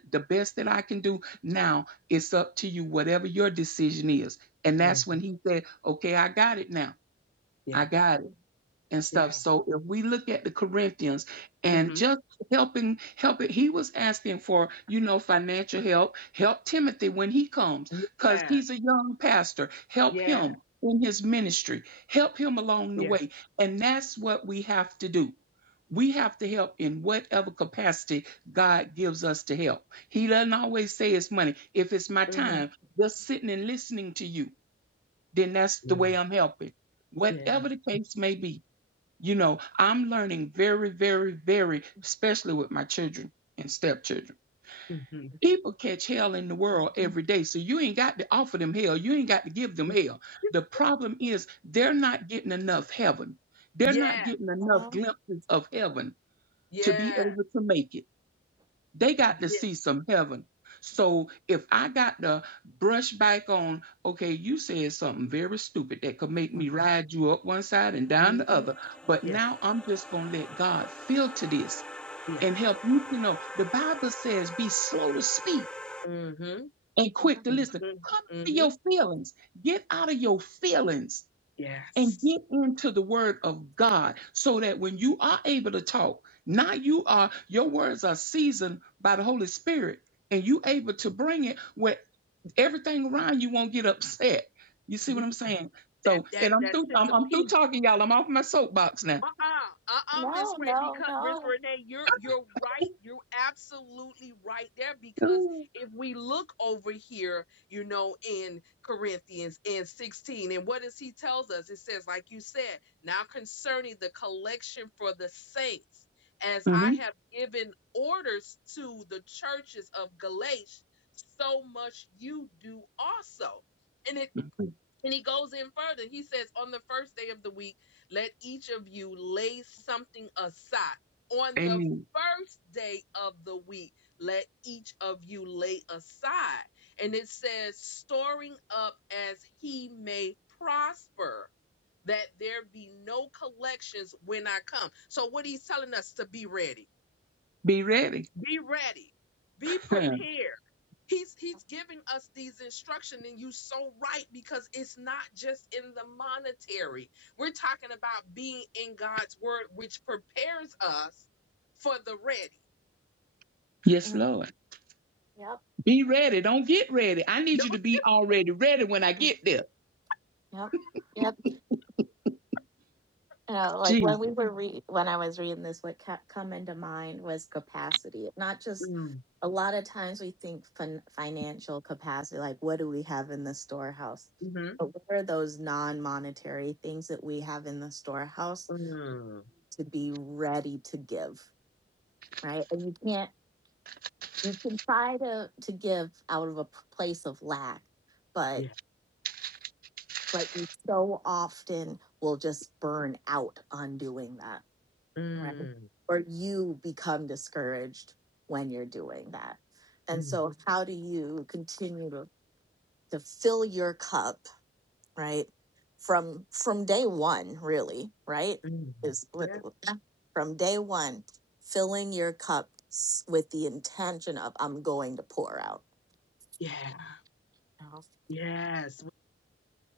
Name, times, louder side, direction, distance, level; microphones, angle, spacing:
voice 1, 0.0-4.3 4.6-6.9 7.7-8.3 8.9-12.2 12.5-20.5 20.8-23.3 23.6-25.3 25.9-32.7 33.0-34.5 35.3-36.7 37.1-38.6 39.2-43.3 43.6-44.3 44.7-44.9 45.4-50.2 50.5-53.3 53.7-56.1 56.8-58.0 58.9-60.4 60.7-71.8 72.4-75.7 77.0-79.3 79.5-81.2 82.0-86.2 86.5-90.0 90.3-92.0 92.6-94.5 94.9-95.7 96.1-99.2 102.1-102.2 102.8-102.9 105.2-105.6 116.7-117.0 124.6-124.7 131.6-132.0 147.6-148.3 149.7-150.2 163.8-164.5 165.9-169.7 170.7-170.8 171.2-171.5 172.0-172.4 173.8-174.2 192.3-192.4 193.9-194.0 194.2-194.5 199.2-199.6 200.1-200.6, right 3 dB, 50° right, 1.5 m, -26 dB
voice 2, 4.8-5.2 7.7-7.9 9.1-9.4 11.7-12.1 17.9-18.6 20.1-20.6 23.0-23.2 32.3-32.6 35.8-36.1 37.3-37.6 44.9-45.3 49.9-50.0 50.4-50.5 53.8-54.3 56.7-57.4 59.4-59.6 66.5-66.8 68.2-68.7 69.2-69.4 72.3-72.6 76.0-76.7 77.5-78.7 81.6-81.9 95.1-95.5 96.0-97.0 97.3-97.5 99.2-105.4 105.7-107.4 107.7-115.8 116.4-120.8 121.4-123.6 124.0-124.3 125.0-127.7 128.1-131.0 131.3-131.8 132.1-133.9 134.2-136.7 137.0-139.4 139.6-140.3 140.6-141.5 142.0-146.8 148.4-149.1 149.6-150.6 151.1-161.1 161.8-162.5 167.5-168.0 170.6-170.8 178.8-179.2 184.4-184.8 188.7-189.4 198.5-198.7 205.2-205.9 210.1-210.4 218.6-219.1 219.4-219.6 226.6-227.2 228.3-229.1, left 4 dB, 85° left, 1.6 m, -34 dB
sound 1, 67.6-76.1, left 1 dB, 5° left, 2.2 m, -42 dB
voice 3, 100.2-101.5 164.1-164.2 165.4-165.6 169.2-169.3 170.5-170.7 171.2-171.3 173.5-178.8 179.4-184.2 184.8-188.7 189.8-191.4 192.4-193.3 194.4-196.7 197.0-197.8 198.3-198.6 200.3-204.6 205.4-205.7 206.1-208.0 208.5-209.6 210.1-212.3 213.1-214.5 215.2-215.5 216.0-218.6 219.0-219.5 219.8-220.0 220.3-221.2 221.7-222.6 222.9-225.8 227.8-228.0, right 2 dB, 20° right, 1.3 m, -33 dB
head